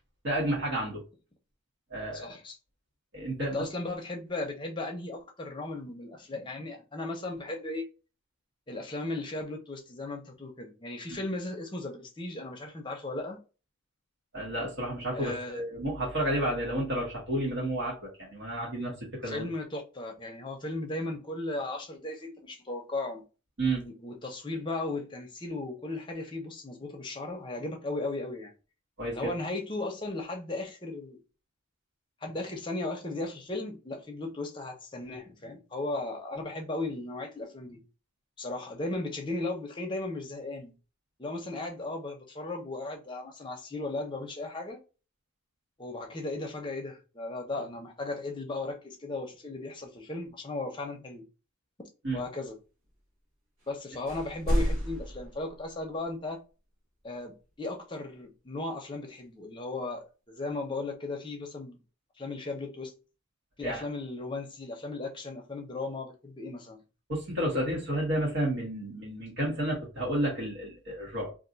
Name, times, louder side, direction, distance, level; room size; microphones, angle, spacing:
voice 1, 0.2-1.0 1.9-2.3 3.1-3.6 14.3-19.5 23.6-23.8 29.0-29.3 52.0-52.2 63.6-63.8 67.1-71.3, right 1 dB, 60° right, 1.0 m, -31 dB
voice 2, 2.1-2.6 3.4-7.9 8.7-13.4 15.1-15.6 19.2-23.2 23.7-28.5 29.1-31.2 32.2-37.8 38.4-40.7 41.2-44.8 45.8-51.2 52.1-52.6 53.7-56.4 57.0-61.8 62.2-62.9 63.6-66.8, left 2 dB, 20° left, 0.6 m, -36 dB
sound 1, 53.6-53.8 54.0-56.1, equal, 80° right, 1.2 m, -31 dB
2.5 x 2.3 x 3.9 m
head